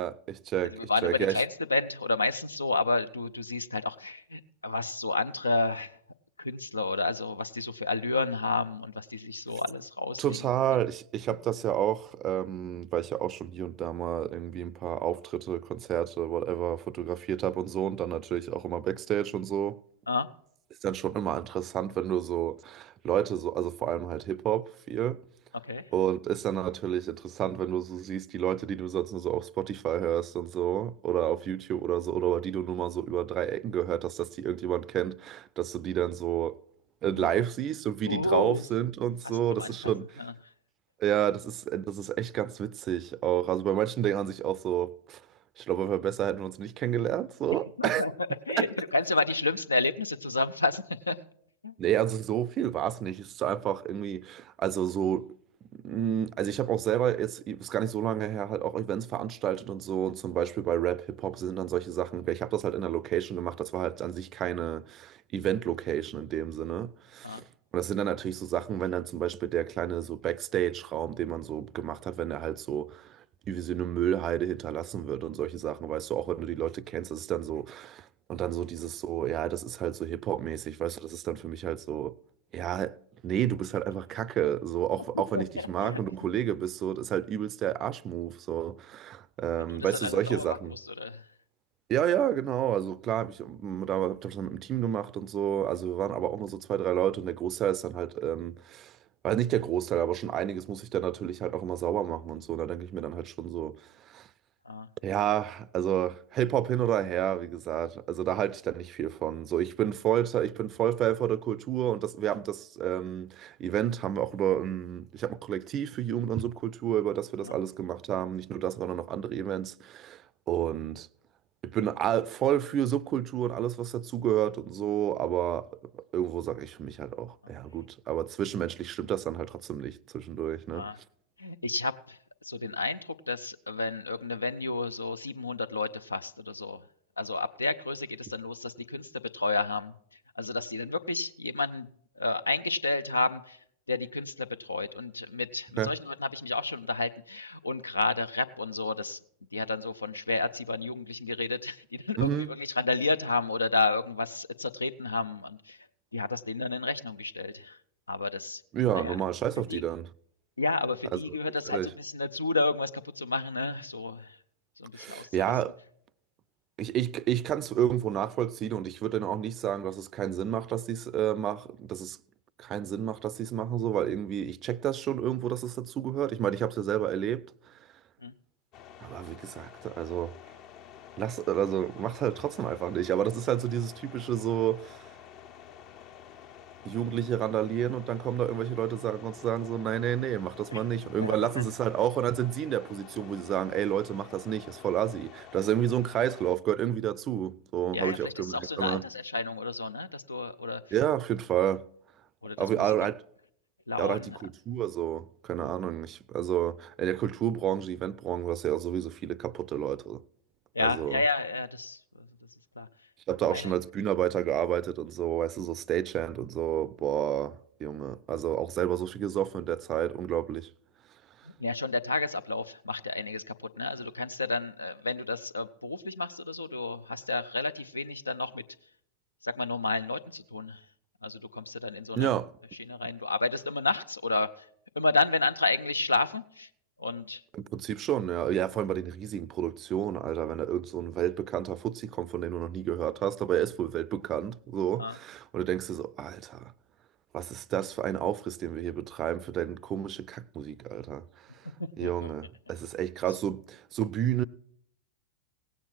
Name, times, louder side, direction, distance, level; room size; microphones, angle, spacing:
voice 1, 0.0-1.4 10.2-19.8 20.8-25.2 25.9-36.6 37.0-40.1 41.0-45.2 45.6-48.0 48.6-48.7 51.8-55.3 55.7-67.4 67.7-82.1 82.5-83.0 83.2-90.7 91.9-98.9 99.2-103.8 104.1-104.3 105.0-120.2 120.5-121.1 121.6-125.8 126.1-130.9 145.8-145.9 152.2-152.5 158.7-160.1 161.1-161.2 161.7-161.9 165.0-165.8 166.8-172.2 172.6-177.5 179.0-180.3 181.2-185.1 186.8-199.1 200.9-201.9 202.6-203.2 204.0-210.2 210.8-211.2 213.3-220.7 232.1-232.5 237.5-246.7 247.3-251.2 252.0-254.4, right 11 dB, 30° right, 0.4 m, -30 dB
voice 2, 0.7-5.9 6.4-10.4 20.1-20.3 25.6-25.8 37.2-37.4 38.1-38.6 39.6-39.9 40.2-40.3 47.8-48.1 48.5-51.2 51.6-51.7 67.2-67.4 85.3-86.0 89.7-91.2 104.7-104.9 117.4-117.5 130.7-131.0 131.4-132.2 132.4-136.8 137.2-139.9 140.4-143.6 143.9-149.2 149.5-155.8 156.1-157.8 158.1-158.6 158.9-159.2 159.7-159.8 160.6-162.9 163.2-164.4 164.8-165.3 178.2-178.3 190.7-190.8 191.2-191.6 197.9-200.8 202.4-202.8 203.9-204.3 205.6-205.7 210.7-212.3 212.8-212.9 213.5-213.7 221.6-223.4 223.8-228.6 229.4-230.8 231.2-232.3 232.9-234.5 235.0-236.7 237.0-237.4 245.0-245.2 252.0-252.3, left 3 dB, 80° left, 0.5 m, -31 dB
sound 1, 178.7-196.6, left 9 dB, 40° left, 0.6 m, -49 dB
17.0 x 8.7 x 4.6 m
figure-of-eight pair, 90°, 0 cm